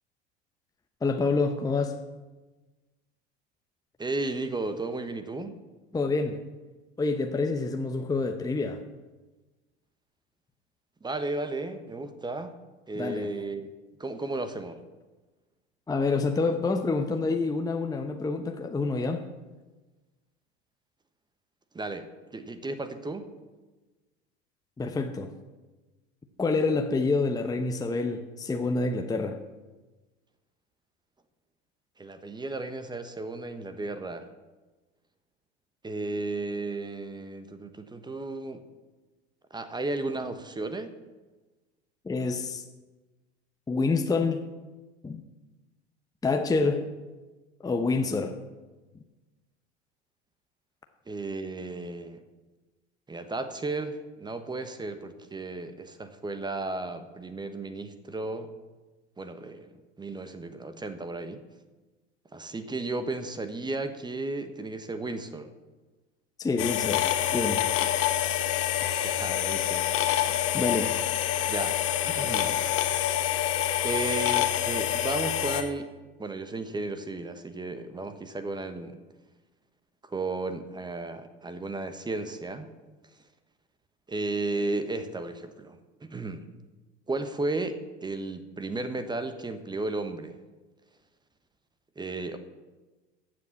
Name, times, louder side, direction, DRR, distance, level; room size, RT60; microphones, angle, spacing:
voice 1, 1.0-2.0 5.9-6.4 7.0-8.8 13.0-13.3 15.9-19.2 24.8-25.3 26.4-29.4 42.0-42.6 43.7-44.4 45.0-45.2 46.2-46.9 47.6-48.4 66.4-67.1 67.3-67.7 70.5-71.0, left 3 dB, 10° left, 5 dB, 0.9 m, -27 dB
voice 2, 4.0-5.6 11.0-12.6 12.9-13.7 14.0-14.8 21.7-23.3 32.0-34.3 35.8-38.6 39.5-40.9 51.1-52.2 53.1-58.5 59.2-59.7 60.0-61.4 62.3-65.5 69.0-70.2 71.5-72.6 73.8-75.9 76.2-79.0 80.0-82.7 84.1-86.4 87.1-90.4 92.0-92.4, right 2 dB, 15° right, 10 dB, 1.1 m, -34 dB
sound 1, 66.6-75.6, left 12 dB, 40° left, 1.5 m, -27 dB
14.5 x 7.4 x 7.1 m, 1.2 s
figure-of-eight pair, 80°, 33 cm